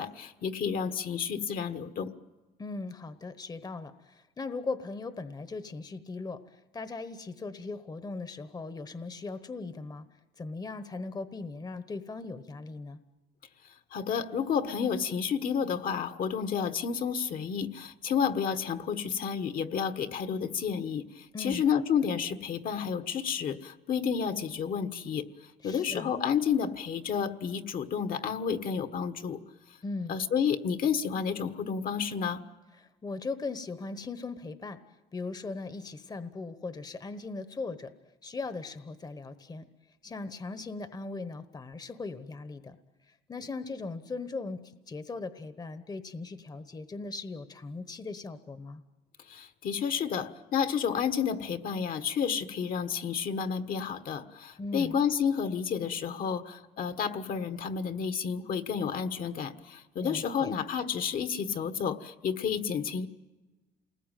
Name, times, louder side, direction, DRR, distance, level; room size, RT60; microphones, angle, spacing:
voice 1, 0.0-2.1 13.9-25.3 25.6-29.4 30.1-32.4 49.3-63.1, left 7 dB, 55° left, 9 dB, 1.4 m, -30 dB
voice 2, 2.6-10.1 10.4-13.0 21.3-21.6 25.6-26.1 29.8-30.2 32.8-34.8 35.1-37.9 38.2-39.6 40.0-42.8 43.1-48.8 54.6-55.0 60.0-60.5, left 3 dB, 25° left, 11 dB, 1.1 m, -39 dB
28.5 x 20.5 x 9.2 m, 1.2 s
cardioid pair, 110°, 17 cm